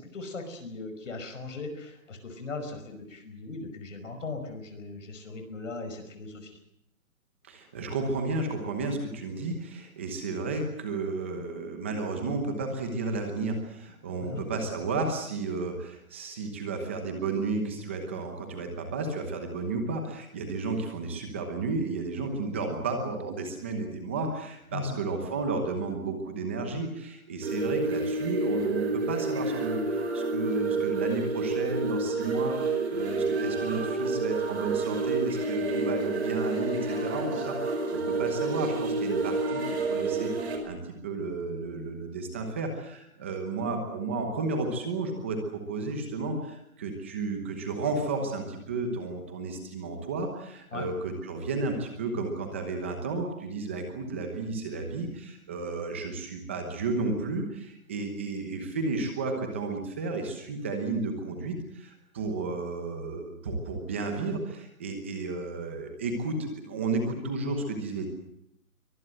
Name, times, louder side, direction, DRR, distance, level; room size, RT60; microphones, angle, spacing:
voice 1, 0.0-6.6 14.2-14.4 24.7-25.0 50.7-50.9, left 3 dB, 60° left, 6 dB, 5.3 m, -38 dB
voice 2, 7.4-68.1, right 3 dB, 10° right, 5 dB, 1.0 m, -32 dB
sound 1, 27.4-40.6, right 3 dB, 45° right, 5.2 m, -29 dB
23.5 x 19.5 x 7.7 m, 0.77 s
hypercardioid pair, 170°, 43 cm